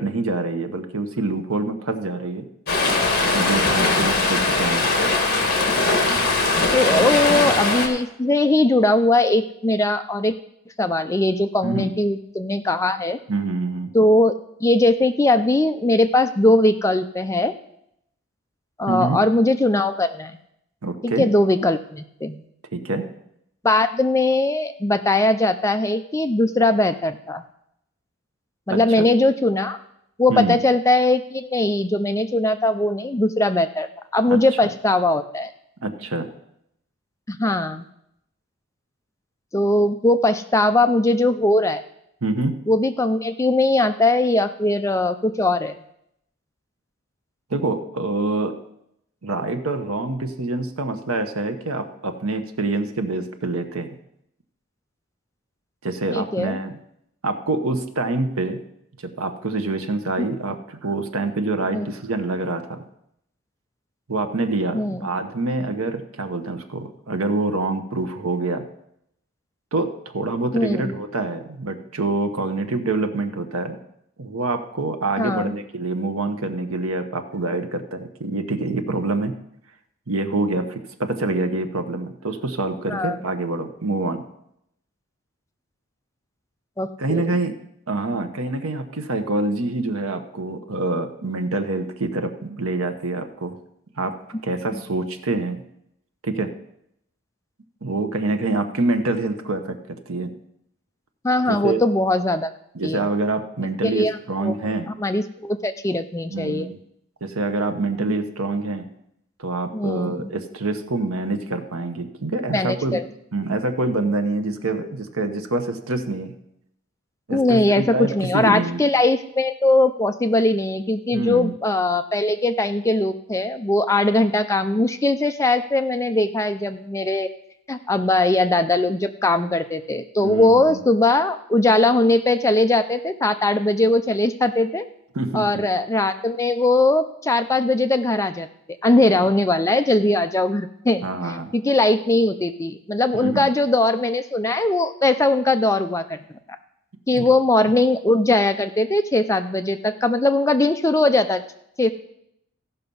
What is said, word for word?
नहीं जा रही है बल्कि उसी लूप होल में फंस जा रही है। तो अभी इससे ही जुड़ा हुआ एक मेरा और एक सवाल है, ये जो कॉग्निटिव तुमने कहा है, तो ये जैसे कि अभी मेरे पास दो विकल्प है और मुझे चुनाव करना है, ठीक है, दो विकल्प में से, ठीक है, बाद में बताया जाता है कि दूसरा बेहतर था, मतलब अच्छा। मैंने जो चुना वो पता चलता है कि नहीं, जो मैंने चुना था वो नहीं, दूसरा बेहतर था, अब मुझे अच्छा। पछतावा होता है। अच्छा, हाँ, तो वो पछतावा मुझे जो हो रहा है वो भी कॉग्निटिव में ही आता है या फिर कुछ और है? देखो, राइट और रॉन्ग डिसीजंस का मसला ऐसा है कि आप अपने एक्सपीरियंस के बेस पे लेते हैं। जैसे आपने आपको उस टाइम पे जब आपको सिचुएशन से आई, आपको उस टाइम पे जो राइट डिसीजन लग रहा था वो आपने दिया, बाद में अगर क्या बोलते हैं उसको, अगर वो रॉन्ग प्रूफ हो गया तो थोड़ा बहुत रिग्रेट होता है, बट जो कॉग्निटिव डेवलपमेंट होता है वो आपको आगे हाँ। बढ़ने के लिए, मूव ऑन करने के लिए आपको गाइड करता है कि ये ठीक है, ये प्रॉब्लम है, ये हो गया फिक्स, पता चल गया कि ये प्रॉब्लम है, तो उसको सॉल्व करके हाँ। आगे बढ़ो, मूव ऑन। कहीं ना कहीं हाँ कहीं ना कहीं आपकी साइकोलॉजी ही जो है आपको मेंटल हेल्थ की तरफ ले जाती है। आपको आप कैसा सोचते हैं, ठीक है, वो कहीं ना कहीं आपकी मेंटल हेल्थ को अफेक्ट करती है। हाँ हाँ, वो तो बहुत ज्यादा करती जैसे है, अगर आप मेंटली स्ट्रांग हैं, हमारी सोच अच्छी रखनी चाहिए। जैसे अगर आप मेंटली स्ट्रांग हैं तो आप स्ट्रेस को मैनेज कर पाएंगे, क्योंकि ऐसा कोई ऐसा कोई बंदा नहीं है जिसके जिसके जिसके पास स्ट्रेस नहीं है। नहीं, ऐसा कुछ नहीं, और आज के लाइफ में तो पॉसिबल ही नहीं है, क्योंकि जो पहले के टाइम के लोग थे वो आठ घंटा काम मुश्किल से, शायद से मैंने देखा है जब मेरे अब्बा या दादा लोग जब काम करते थे तो वो सुबह उजाला होने पे चले जाते थे, सात आठ बजे वो चले जाते थे और रात में वो चार पांच बजे तक घर आ जाते थे, अंधेरा होने वाला है, जल्दी आ जाओ घर पे, क्योंकि लाइट नहीं होती थी। मतलब उनका जो दौर मैंने सुना है वो वैसा उनका दौर हुआ करता था कि वो मॉर्निंग उठ जाया करते थे छह सात बजे तक का, मतलब उनका दिन शुरू हो जाता छह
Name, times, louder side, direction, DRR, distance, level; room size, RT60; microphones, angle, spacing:
voice 1, 0.0-2.4 3.3-4.9 6.9-7.1 11.6-11.9 13.3-13.9 18.9-19.2 20.8-21.3 22.7-23.0 28.7-29.1 30.3-30.6 34.3-34.4 35.8-36.3 42.2-42.6 47.5-48.6 49.2-53.9 55.8-56.8 57.2-58.6 59.2-62.8 64.1-68.7 69.7-73.8 74.2-79.3 80.1-84.2 87.0-87.5 87.9-93.5 94.0-94.1 94.4-95.6 96.2-96.5 97.8-100.3 101.5-101.8 102.7-104.9 106.3-106.8 107.2-108.9 109.4-113.0 113.3-116.3 117.3-118.8 121.1-121.5 130.2-130.8 135.1-135.5 139.2-139.3 141.0-141.5 143.1-143.5 147.1-147.2, right 2 dB, 80° right, 7 dB, 1.0 m, -26 dB
Stream, 2.7-7.9, left 3 dB, 45° left, 1.8 m, -20 dB
voice 2, 6.7-10.3 10.8-13.2 13.9-14.3 14.6-17.5 18.8-20.4 21.0-22.4 23.6-27.4 28.7-29.8 30.2-33.9 34.1-35.5 37.3-37.9 39.5-41.8 42.7-45.7 56.1-56.6 61.7-61.9 64.7-65.1 70.5-70.9 75.2-75.5 82.9-83.2 86.8-87.3 94.7-94.8 101.2-102.5 102.8-103.1 103.8-104.7 105.0-106.7 108.0-108.1 109.7-110.3 112.5-113.0 117.3-127.3 127.7-134.9 135.3-138.5 138.8-141.1 141.5-146.2 146.5-146.6 147.1-151.4 151.8-151.9, left 2 dB, 15° left, 9 dB, 0.4 m, -20 dB
15.0 x 5.7 x 5.4 m, 0.77 s
head